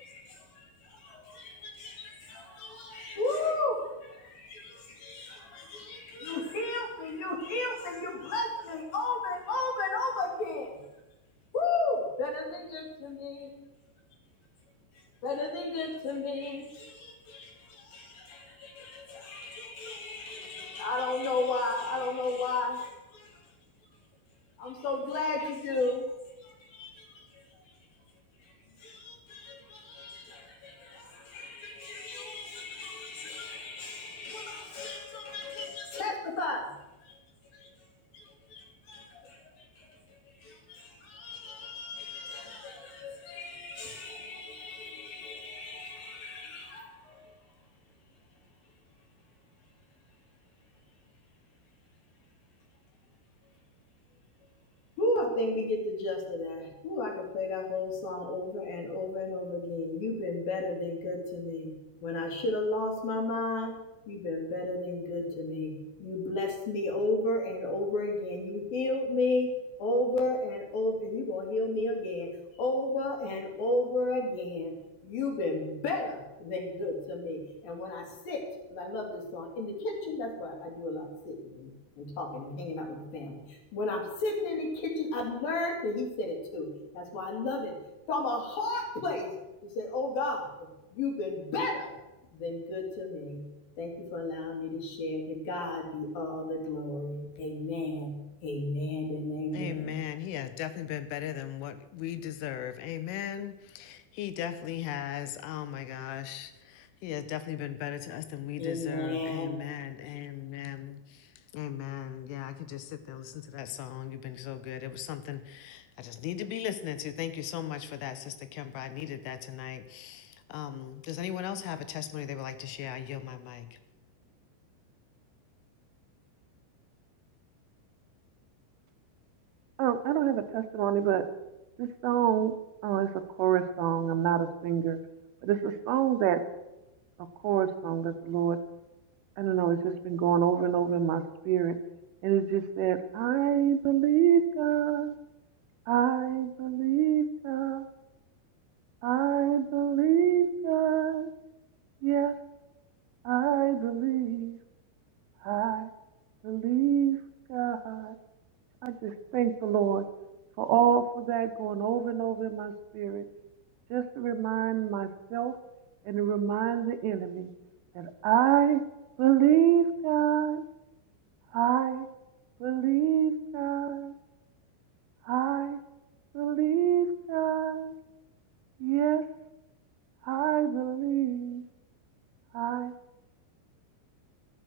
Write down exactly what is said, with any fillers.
Better than good to me. I don't know why. I don't know why. I'm so glad you do. Testify. I think we get the gist of that. Ooh, I can play that whole song over and over and over again. You've been better than good to me. When I should have lost my mind, you've been better than good to me. You blessed me over and over again. You healed me over and over, and you're going to heal me again. Over and over again. You've been better than good to me. And when I sit, and I love this song, in the kitchen, that's why I do a lot of sitting and talking and hanging out with the family. When I'm sitting in the kitchen, I've learned, and he said it too, that's why I love it. From a hard place, he said, oh God, you've been better than good to me. Thank you for allowing me to share. To God be all the glory. Amen, amen, and amen. Amen. He has definitely been better than what we deserve. Amen. He definitely has. Oh my gosh. He has definitely been better to us than we deserve. Amen. Amen. Amen. Amen. Yeah, I could just sit there and listen to that song. You've been so good. It was something I just need to be listening to. Thank you so much for that, Sister Kemper. I needed that tonight. Um, does anyone else have a testimony they would like to share? I yield my mic. Um, I don't have a testimony, but this song uh, is a chorus song. I'm not a singer, but it's a song that, a chorus song that the Lord, I don't know, it's just been going over and over in my spirit. And it just said, I believe God, I believe God, I believe God, yes, I believe, I believe God. I just thank the Lord for all for that going over and over in my spirit, just to remind myself and to remind the enemy that I believe God, I believe God, I believe God, yes, I believe, I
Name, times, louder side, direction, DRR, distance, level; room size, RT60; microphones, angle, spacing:
voice 1, 0.0-10.8 11.5-13.7 14.9-23.5 24.6-27.8 28.4-37.2 37.5-37.9 38.1-47.5 53.4-53.5 55.0-63.8 64.1-78.4 78.7-87.8 88.1-89.4 89.6-92.0 92.3-93.4 93.8-100.1 108.6-109.6, left 2 dB, 55° left, 1 dB, 3.9 m, -34 dB
voice 2, 99.5-123.7, left 11 dB, 85° left, 11 dB, 3.5 m, -38 dB
voice 3, 129.8-131.3 131.8-132.5 132.8-133.1 133.4-135.0 135.4-136.4 137.4-138.6 139.4-141.8 142.2-145.2 145.9-147.9 149.0-151.3 152.0-152.3 153.2-154.6 155.4-155.9 156.4-157.2 157.5-158.2 158.8-160.0 160.6-163.3 163.9-165.6 166.1-167.5 168.0-168.8 169.2-170.6 171.5-172.1 172.6-174.1 175.3-175.8 176.3-177.9 178.8-179.2 180.2-181.6 182.5-182.9, right 10 dB, 85° right, 10 dB, 3.4 m, -26 dB
13.5 x 11.5 x 6.3 m, 0.99 s
omnidirectional pair, 5.6 m